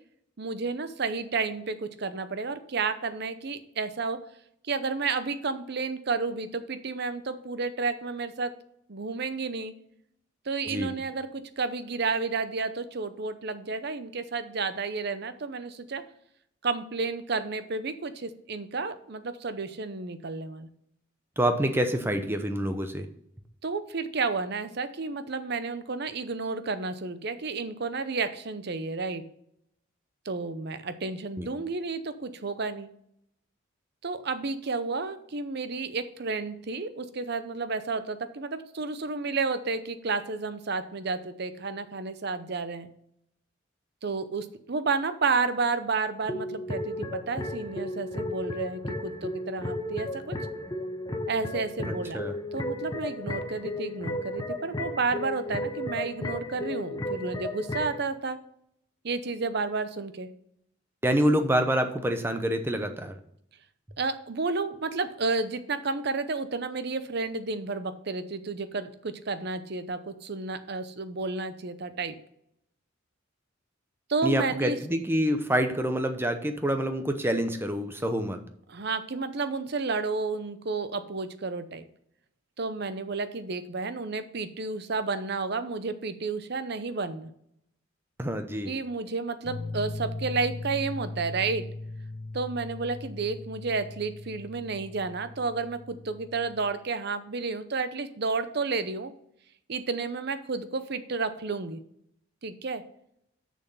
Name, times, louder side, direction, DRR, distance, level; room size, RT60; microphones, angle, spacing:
voice 1, 0.4-4.2 4.7-8.5 8.9-9.7 10.5-16.0 16.6-20.7 23.6-29.2 30.2-32.9 34.0-42.9 44.0-50.4 51.3-52.2 52.5-58.4 59.0-60.3 64.0-72.1 74.1-74.8 78.7-81.8 82.6-87.3 88.7-91.6 92.3-99.1 99.7-101.8 102.4-102.8, right 4 dB, 55° right, 11 dB, 0.7 m, -31 dB
voice 2, 21.4-23.1 31.4-31.5 51.8-52.3 61.0-63.1 74.2-78.4 88.2-88.7, right 1 dB, 10° right, 8 dB, 0.7 m, -27 dB
sound 1, 46.2-58.0, left 1 dB, 20° left, 0.8 m, -34 dB
sound 2, 89.4-96.7, left 2 dB, 45° left, 1.2 m, -39 dB
6.9 x 6.3 x 5.5 m, 0.73 s
head